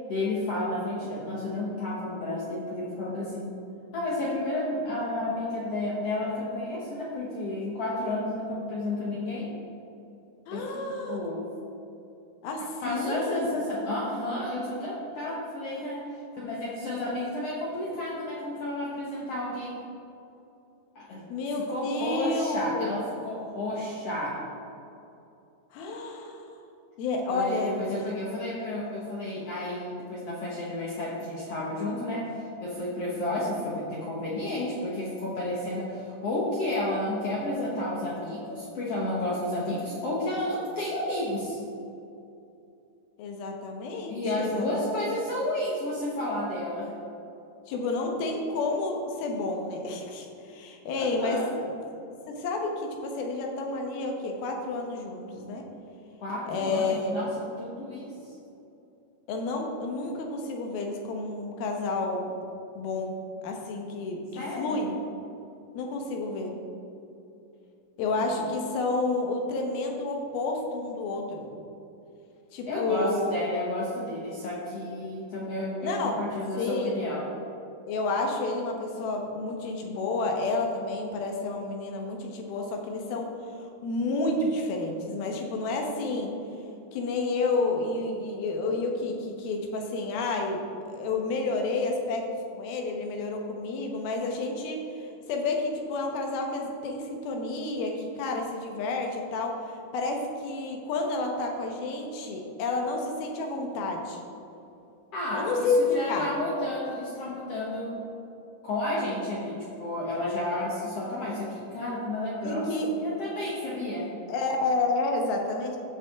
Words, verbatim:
Daí ele fala na frente, nossa, eu nem tava no braço dele, porque ele falando assim: Ah, vai ser a primeira a amiga de- dela que eu conheço, né? Porque em quatro anos nunca me apresentou ninguém. Eu fiquei, tipo, passou Assim? essa sensação. Aham, eu fiquei, não, tá. Falei, né? Falei, mas é que seus amigos também é complicado, né? Como que ela vai apresentar alguém? Meu Ficou roxa, ela Deus! ficou roxa. Je- Olha, Olha, depois eu peguei, eu falei pra, eu falei, aí depois na festa de aniversário que a gente tava junto, né? Eu falei pra ele, falei, ó, isso foi muito inconveniente, porque ficou parecendo ou que ela não quer apresentar os amigos, porque ela não gosta dos amigos, ou que ela não tem amigos. E exatamente, as duas coisas exatamente. são ruins você falar dela. Tipo, não tem como ser bom, né? Ei, mas Aham. você sabe que, tipo assim, eles já estão ali, é o quê? Quatro anos juntos, né? Quatro anos, nossa, tudo isso. Eu não, eu nunca consigo ver eles como um casal bom, assim, que, que Sério? flui. Não consigo ver. Eu acho que são o tremendo oposto um do outro. Eu gosto Tipo, dela, eu gosto dele, só que também eu, eu não, compartilho da sua sim, opinião. eu acho ele uma pessoa muito gente boa, ela também parece ser uma menina muito gente boa, só que eles são muito diferentes. Mas, tipo, não é assim que nem eu e, e, eu e o Kiki, que, tipo assim, ah, eu, eu melhorei aspectos com ele, ele melhorou comigo, mas a gente. Você vê que, tipo, é um casal que tem sintonia, que, cara, se diverte e tal. Parece que quando ela tá com a gente, ela não se sente à vontade. Eu Ah, não sei isso já tá explicar. mudando, isso tá mudando com a gente ali, tipo, ela já se solta mais aqui. Cara, como ela é E que grossinha também, sabia? é, é, exatamente.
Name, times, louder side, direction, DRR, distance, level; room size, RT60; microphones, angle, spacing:
voice 1, 0.1-3.5 3.9-9.5 10.5-11.4 12.8-19.8 20.9-21.2 21.7-24.4 27.3-41.6 44.1-46.9 50.9-51.5 56.2-57.3 57.6-58.1 64.3-64.8 68.0-68.4 72.7-77.2 105.1-108.0 108.6-112.7 113.0-114.1, left 1 dB, 65° left, -5 dB, 1.6 m, -31 dB
voice 2, 10.5-11.2 12.4-13.5 21.3-23.0 25.7-26.4 27.0-28.3 43.2-45.1 47.7-51.7 52.3-55.6 56.5-57.2 59.3-62.3 62.8-63.2 63.4-65.0 65.7-66.6 68.0-71.5 72.5-73.4 75.8-76.2 76.6-77.0 77.9-83.3 83.8-86.4 86.9-92.3 92.5-104.2 105.3-106.3 112.4-112.9 114.3-115.8, left 3 dB, 90° left, 2 dB, 2.9 m, -30 dB
15.5 x 5.9 x 3.5 m, 2.8 s
omnidirectional pair, 4.2 m